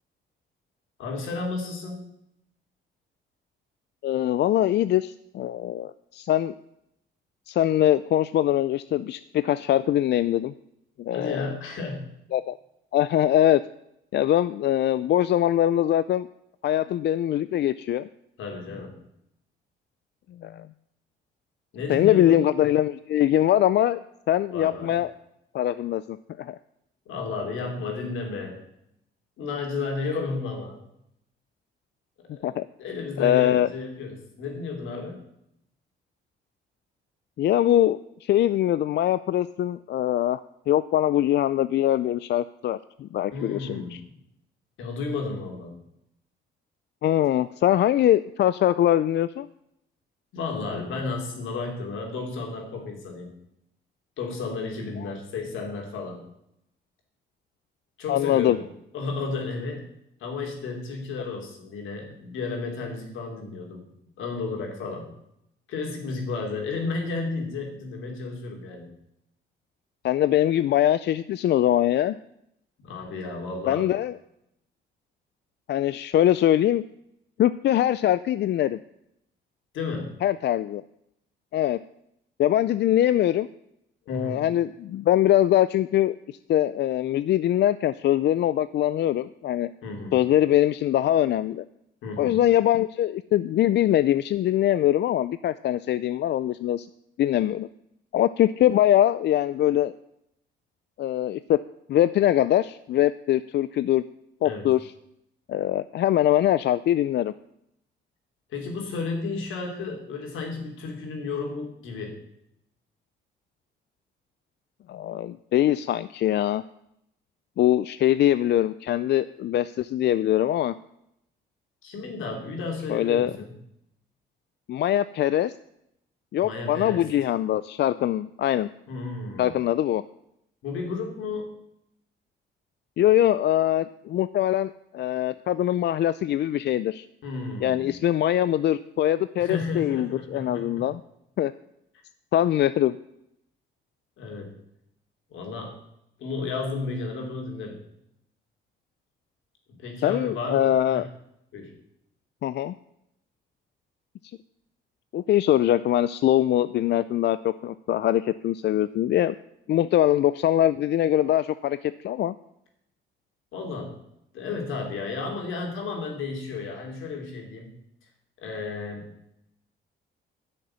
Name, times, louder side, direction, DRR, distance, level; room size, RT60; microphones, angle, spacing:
voice 1, 1.0-2.0 11.1-12.1 18.4-19.0 21.7-22.4 24.5-25.0 27.1-28.6 29.4-30.8 32.2-35.2 43.3-44.0 44.8-45.8 50.3-53.3 54.2-56.2 58.0-58.7 58.9-59.9 60.2-63.9 64.2-65.1 65.7-68.9 72.8-73.9 79.7-80.1 84.1-84.5 89.8-90.1 92.0-92.4 104.4-104.7 108.5-112.2 121.8-123.5 126.4-127.0 128.9-129.6 130.6-131.5 137.2-137.9 139.4-140.9 144.2-144.5 145.3-145.7 146.2-147.8 149.7-151.1 151.5-151.7 163.5-164.0 164.3-167.8 168.4-169.1, left 4 dB, 85° left, 2 dB, 3.1 m, -33 dB
voice 2, 4.0-6.5 7.5-10.5 11.0-11.5 12.3-12.6 12.9-13.6 14.1-16.3 16.6-18.1 20.4-20.7 21.9-25.1 25.5-26.6 32.4-32.7 33.2-33.7 37.4-40.4 40.7-44.0 47.0-49.5 58.1-58.6 70.0-72.2 73.7-74.2 75.7-76.8 77.4-78.8 80.2-80.8 81.5-81.8 82.4-83.5 84.1-86.1 86.5-89.7 90.1-91.6 92.2-96.9 97.2-97.7 98.1-99.9 101.0-101.6 101.9-104.0 104.4-104.9 105.5-107.3 114.9-116.6 117.6-120.7 122.9-123.3 124.7-125.5 126.3-128.7 129.4-130.0 133.0-137.1 137.6-141.0 141.4-141.5 142.3-142.9 150.0-151.1 152.4-152.7 155.1-159.4 159.7-162.3, left 12 dB, 60° left, 14 dB, 0.4 m, -22 dB
10.5 x 6.6 x 8.7 m, 0.78 s
cardioid pair, 90°, 20 cm